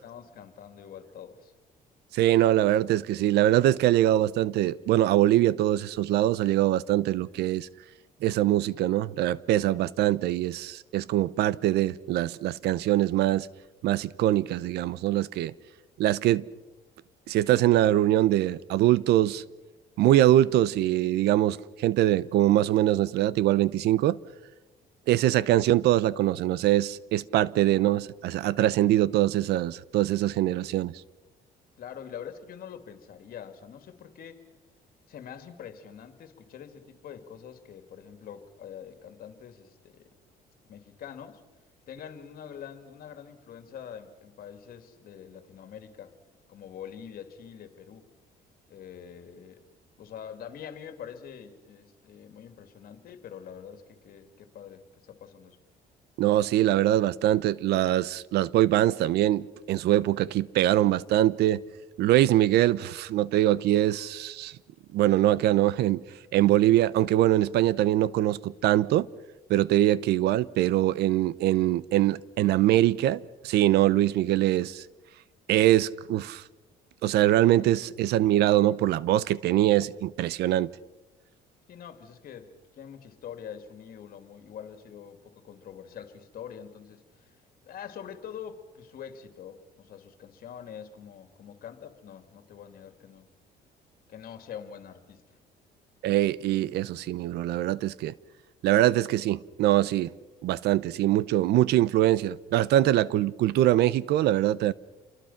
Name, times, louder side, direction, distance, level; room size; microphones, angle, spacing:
voice 1, 0.0-1.5 31.8-34.4 35.1-40.0 40.7-41.4 41.9-46.1 46.5-48.1 48.7-49.6 50.0-55.6 77.6-77.8 81.7-87.3 87.6-93.3 94.1-95.4, left 8 dB, 60° left, 2.9 m, -44 dB
voice 2, 2.1-7.7 8.2-13.5 13.8-15.5 16.0-16.5 17.3-19.4 20.0-24.2 25.1-30.9 56.2-61.6 62.0-64.5 64.9-66.0 66.3-69.1 69.5-74.8 75.5-76.4 77.0-80.7 96.0-98.1 98.6-100.1 100.4-104.7, right 14 dB, 75° right, 0.8 m, -23 dB
28.5 x 23.5 x 5.9 m
cardioid pair, 110°, 17 cm